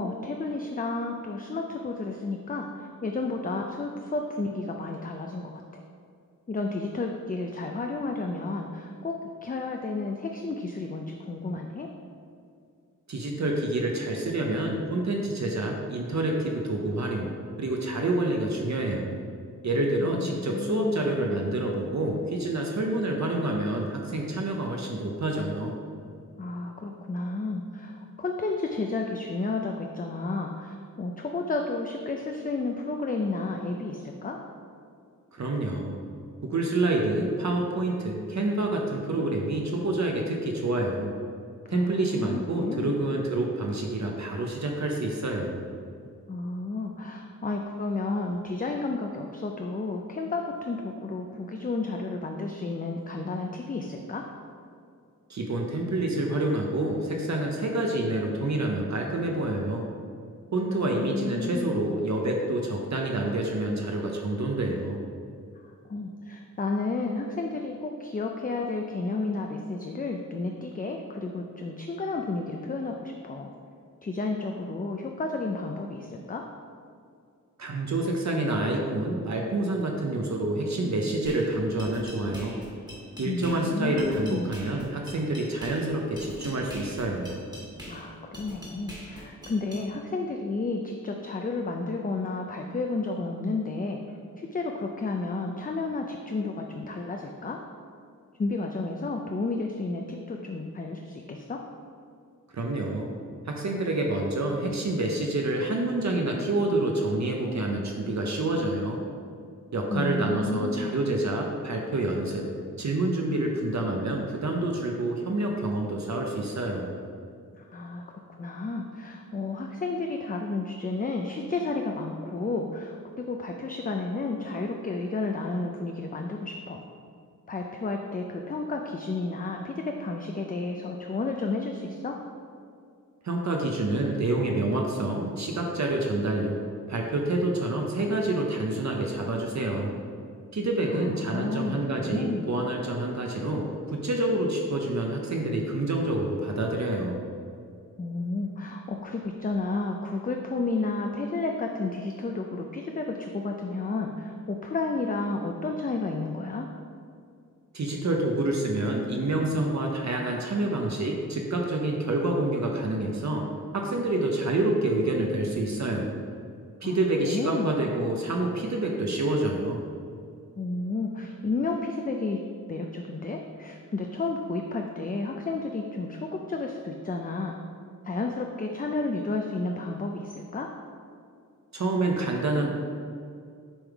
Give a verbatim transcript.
어, 태블릿이랑 또 스마트보드를 쓰니까 예전보다 수- 수업 분위기가 많이 달라진 것 같아. 이런 디지털 기기를 잘 활용하려면 꼭 익혀야 되는 핵심 기술이 뭔지 궁금하네. 디지털 기기를 잘 쓰려면 콘텐츠 제작, 인터랙티브 도구 활용, 그리고 자료 관리가 중요해요. 예를 들어 직접 수업 자료를 만들어 보고 퀴즈나 설문을 활용하면 학생 참여가 훨씬 높아져요. 아, 그렇구나. 콘텐츠 제작이 중요하다고 했잖아. 어, 초보자도 쉽게 쓸 수 있는 프로그램이나 앱이 있을까? 그럼요. 구글 슬라이드, 파워포인트, 캔바 같은 프로그램이 초보자에게 특히 좋아요. 아, 템플릿이 많고 그래. 드래그 앤 드롭 방식이라 바로 시작할 수 있어요. 아, 아니, 그러면 디자인 감각이 없어도 캔바 같은 도구로 보기 좋은 자료를 만들 수 있는 간단한 팁이 있을까? 기본 템플릿을 활용하고 색상은 세 가지 이내로 통일하면 깔끔해 보여요. 폰트와 이미지는 최소로 여백도 적당히 남겨주면 자료가 정돈돼요. 음, 나는 학생들이 꼭 기억해야 될 개념이나 메시지를 눈에 띄게 그리고 좀 친근한 분위기를 표현하고 싶어. 디자인적으로 효과적인 방법이 있을까? 강조 색상이나 아이콘, 말풍선 같은 요소로 핵심 메시지를 강조하면 좋아요. 일정한 스타일을 음, 반복하면 학생들이 자연스럽게 집중할 수 있어요. 아, 그러네. 근데 학생들이 직접 자료를 만들거나 발표해 본 적은 없는데 실제로 그렇게 하면 참여나 집중도가 좀 달라질까? 준비 과정에서 도움이 될 수 있는 팁도 좀 알려줄 수 있겠어? 그럼요. 학생들에게 먼저 핵심 메시지를 한 문장이나 키워드로 정리해보게 하면 준비가 쉬워져요. 역할을 나눠서 음. 자료 제작, 발표 연습, 질문 준비를 분담하면 부담도 줄고 협력 경험도 쌓을 수 있어요. 아, 그렇구나. 어, 학생들이 다루는 주제는 실제 사례가 많고, 그리고 발표 시간에는 자유롭게 의견을 나누는 분위기를 만들고 싶어. 발표할 때 그 평가 기준이나 피드백 방식에 대해서 조언을 좀 해줄 수 있어? 평가 기준은 내용의 명확성, 시각자료 전달력, 발표 태도처럼 세 가지로 단순하게 잡아주세요. 피드백은 잘한 점 아, 한 가지, 그래. 보완할 점 한 가지로 구체적으로 짚어주면 학생들이 긍정적으로 받아들여요. 오. 어, 그리고 있잖아. 구글 폼이나 패들렛 같은 디지털 도구로 피드백을 주고받으면 오프라인이랑 어떤 차이가 있는 거야? 디지털 도구를 쓰면 익명성과 다양한 참여 방식, 즉각적인 결과 공유가 가능해서 학생들이 더 자유롭게 의견을 낼 수 있어요. 아, 피드백이 그래? 시각화되고 상호 피드백도 쉬워져요. 오, 익명 피드백이 매력적인데? 근데 처음 도입할 때 학생들이 좀 소극적일 수도 있잖아. 자연스럽게 참여를 유도할 수 있는 방법이 있을까? 처음엔 간단한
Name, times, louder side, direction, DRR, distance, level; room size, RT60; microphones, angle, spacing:
voice 1, 0.0-5.8 6.5-11.9 20.0-21.2 26.4-34.4 41.7-42.9 46.3-54.3 60.7-61.8 65.6-73.5 74.0-76.4 83.2-84.5 87.9-94.0 94.4-97.6 98.4-101.6 109.9-111.0 117.5-126.8 127.5-132.2 140.9-142.5 148.0-156.7 166.8-167.7 170.6-172.4 172.7-177.6 178.0-180.7, left 3 dB, 25° left, 2 dB, 0.4 m, -32 dB
voice 2, 13.1-17.3 17.6-19.2 19.6-25.7 35.3-36.0 36.4-41.1 41.7-45.6 55.3-59.8 60.5-65.0 77.6-82.5 83.2-87.4 102.5-103.1 103.5-109.0 109.7-112.5 112.8-116.9 133.2-136.6 136.9-139.9 140.5-147.2 157.7-163.5 163.7-166.2 166.8-169.8 181.7-182.7, right 2 dB, 55° right, 1 dB, 0.6 m, -28 dB
sound 1, 81.3-89.9, equal, 10° right, 1.5 m, -43 dB
7.1 x 3.6 x 4.6 m, 2.3 s
wide cardioid pair, 95°, 33 cm